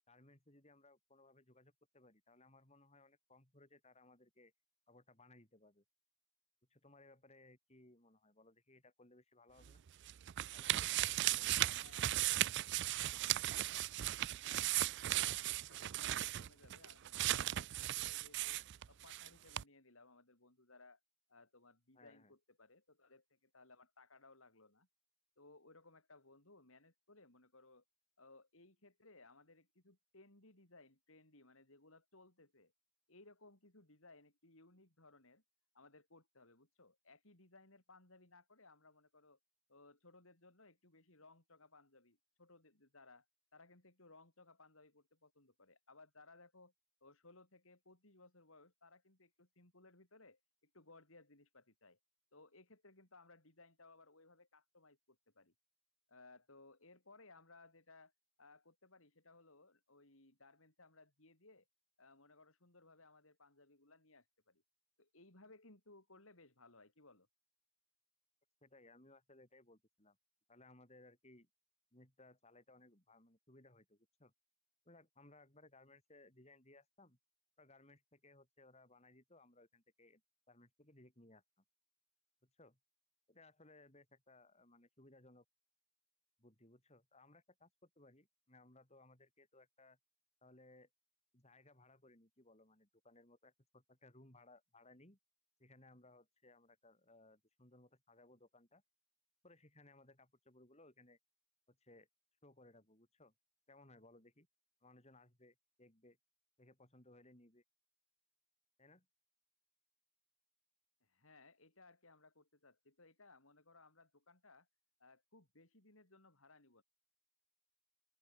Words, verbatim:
গার্মেন্টসে যদি আমরা কোনোভাবে যোগাযোগ করতে পারি, তাহলে আমার মনে হয় অনেক কম খরচে তারা আমাদেরকে কাপড়টা বানিয়ে দিতে পারবে। বুঝছো? তোমার এ ব্যাপারে কি মনে হয় বলো দেখি, এটা করলে বেশি ভালো হবে না? তাহলে আমাদের খরচটা কমে যাবে, তাই না? খরচটা কমে যাবে। আর তোমার আমরা যেহেতু পার্টনার হিসেবে নিয়ে নিলাম আমাদের বন্ধু যারা আহ, তোমার হ্যাঁ, ডিজাইন হ্যাঁ। করতে পারে, তো তাদের থেকে তাহলে আমার টাকাটাও লাগলো না। তো ওইরকম একটা বন্ধু ম্যানেজ করে মনে করো, আহ, এই ক্ষেত্রে আমাদের কিছু ট্রেন্ডি ডিজাইন, ট্রেন্ডি মানে যেগুলা চলতেছে এইরকম কিছু ডিজাইন একটি ইউনিক ধরনের আমাদের করতে হবে, বুঝছো? একই ডিজাইনের পাঞ্জাবি না করে আমরা মনে করো ও, ছোটদের জন্য একটু বেশি রং চঙা পাঞ্জাবি, ছোটদের যারা, তারা কিন্তু একটু রং চঙা পাঞ্জাবি পড়তে পছন্দ করে। আবার যারা দেখো ও ষোলো থেকে পঁচিশ বছর বয়স, তারা কিন্তু একটু সিম্পলের ভিতরে একটু গর্জিয়াস জিনিসপাতি চাই। তো এক্ষেত্রে কিন্তু আমরা ডিজাইনটাও আবার ওইভাবে কাস্টমাইজ করতে পারি। আহ, তো এরপরে আমরা যেটা আহ, করতে পারি সেটা হলো ওই গার্মেন্টসে আমরা দিয়ে দিয়ে আহ, মনে করো সুন্দরভাবে আমাদের পাঞ্জাবিগুলা নিয়ে আসতে পারি। তো এইভাবে কিন্তু করলে বেশ ভালো হয়, কি বলো? সেটাই, আমিও আসলে এটাই বলতেছিলাম। তাহলে আমাদের আর কি জিনিসটা চালাইতে অনেক ভা- মানে সুবিধা হইতো, বুঝছো? মানে আমরা একবারে গার্মেন্টস এ ডিজাইন দিয়ে আসতাম, ওরা গার্মেন্টস থেকে হচ্ছে ওরা বানাই দিত, আমরা ওইখান থেকে গার্মেন্টস থেকে ডিরেক্ট নিয়ে আসতাম। বুঝছো? এটা আসলে বেশ একটা আহ, মানে সুবিধাজনক বুদ্ধি, বুঝছো? তো আমরা একটা কাজ করতে পারি, মানে আমরা তো আমাদেরকে তো একটা তাহলে জায়গা ভাড়া করে নিই, কি বলো? মানে দোকানের মতো একটা ছোট্ট একটা রুম ভাড়া ভাড়া নিই, যেখানে আমরা হচ্ছে আমরা একটা আহ, সুন্দর মতো সাজাবো দোকানটা, করে সেখানে আমাদের কাপড় চোপড় গুলো ওইখানে হচ্ছে শো করে রাখবো, বুঝছো? কেমন হয় বলো দেখি? মানুষজন আসবে, দেখবে, দেখে পছন্দ হলে নিবে, তাই না? হ্যাঁ, এটা আর কি আমরা করতে চাচ্ছি। তো এটা মনে করো আমরা দোকানটা আহ, খুব বেশি দিনের জন্য ভাড়া নিব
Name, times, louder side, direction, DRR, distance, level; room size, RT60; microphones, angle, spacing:
voice 1, 0.1-4.5 4.9-5.8 6.7-9.8 10.5-12.4 21.9-22.3 68.6-70.2 70.5-71.5 71.9-74.3 74.9-77.2 77.6-80.2 80.5-81.6 82.4-82.8 83.3-85.4 86.4-90.0 90.4-90.9 91.3-95.2 95.6-98.8 99.4-101.2 101.7-102.1 102.4-103.3 103.7-104.5 104.8-106.2 106.6-107.6 108.8-109.1, left 2 dB, 30° left, 5.5 m, -64 dB
sound 1, 9.6-19.3 19.5-19.6, right 14 dB, 50° right, 0.4 m, -37 dB
voice 2, 11.8-12.3 14.2-21.0 21.3-24.9 25.4-27.8 28.2-32.7 33.1-35.4 35.7-39.4 39.7-43.3 43.5-46.7 47.0-52.0 52.3-55.5 56.1-58.1 58.4-61.6 62.0-64.6 65.0-67.3 111.0-114.7 115.0-116.8, left 3 dB, 65° left, 4.3 m, -63 dB
open air
head